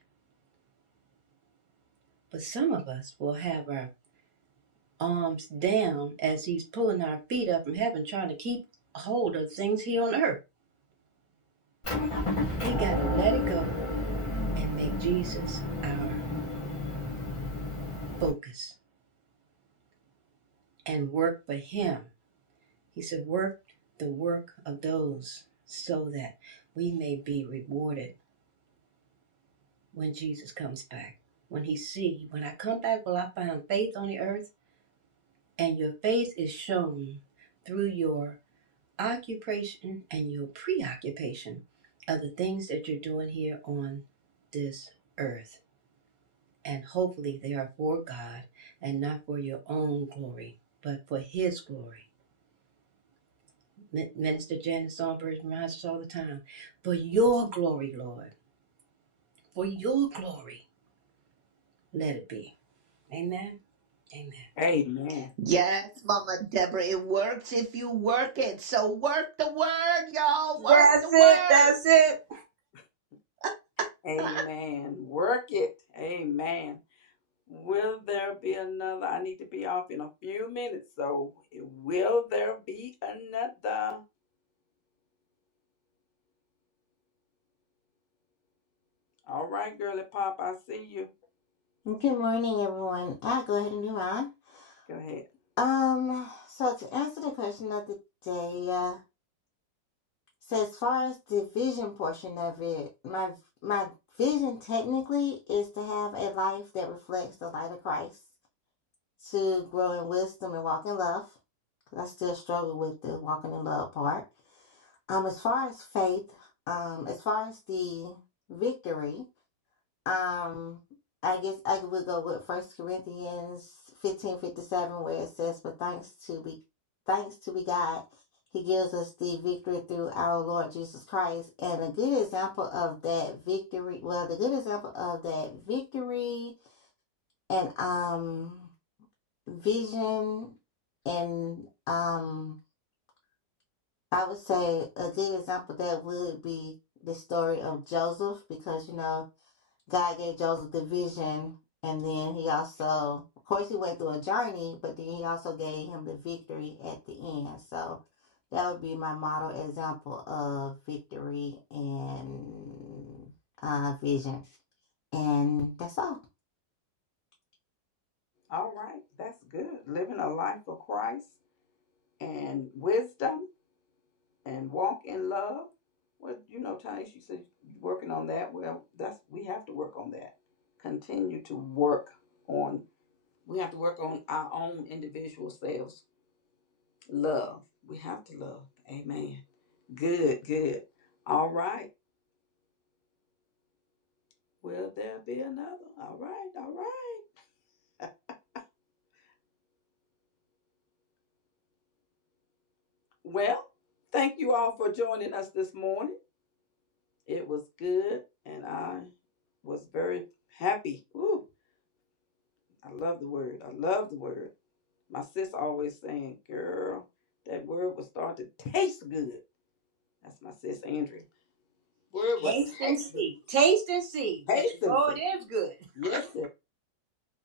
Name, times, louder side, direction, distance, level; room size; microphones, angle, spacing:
voice 1, 2.3-3.9 5.0-8.6 8.9-10.4 12.6-13.8 14.6-16.2 18.2-18.7 20.9-22.0 23.0-23.5 24.0-24.4 24.7-25.4 25.7-28.1 29.9-31.1 31.5-34.4 35.6-37.2 37.7-38.3 39.0-41.6 42.1-44.0 44.5-44.9 45.2-45.4 46.6-50.5 50.8-52.0 53.9-58.3 59.6-60.6 61.9-62.5 63.1-63.6 64.1-64.5 70.6-72.4 222.4-225.7 226.0-226.2, right 6 dB, 60° right, 1.1 m, -29 dB
Motor vehicle (road) / Engine, 11.8-18.3, left 2 dB, 50° left, 0.3 m, -31 dB
voice 2, 64.6-65.3 74.0-76.8 77.5-84.0 89.3-91.1 94.9-95.2 168.5-171.2 172.2-173.5 174.5-175.7 176.2-180.3 180.8-182.0 182.5-182.8 183.5-186.0 187.1-188.6 188.9-189.4 189.9-190.8 191.3-191.9 194.6-197.2 198.0-198.1 203.2-203.6 204.1-206.2 207.3-208.2 208.5-209.1 209.6-210.2 210.5-211.4 212.8-214.5 215.1-217.0 217.5-219.4 220.2-221.2 222.1-223.3 224.5-225.0 226.0-226.5, left 4 dB, 85° left, 1.3 m, -32 dB
voice 3, 65.4-70.9 71.2-71.7 73.4-73.5 74.2-74.4, right 6 dB, 80° right, 0.6 m, -28 dB
voice 4, 91.8-94.8 95.6-99.0 100.5-103.3 103.6-108.2 109.2-111.3 111.9-114.2 115.1-118.2 118.5-119.2 120.1-120.8 121.2-126.6 127.1-128.0 128.5-136.5 137.5-138.7 139.5-140.5 141.0-142.6 144.1-146.7 147.0-149.2 149.9-151.5 151.8-158.0 158.5-163.2 163.6-164.4 165.1-166.2, left 5 dB, 70° left, 0.8 m, -31 dB
3.1 x 2.1 x 2.5 m
omnidirectional pair, 1.9 m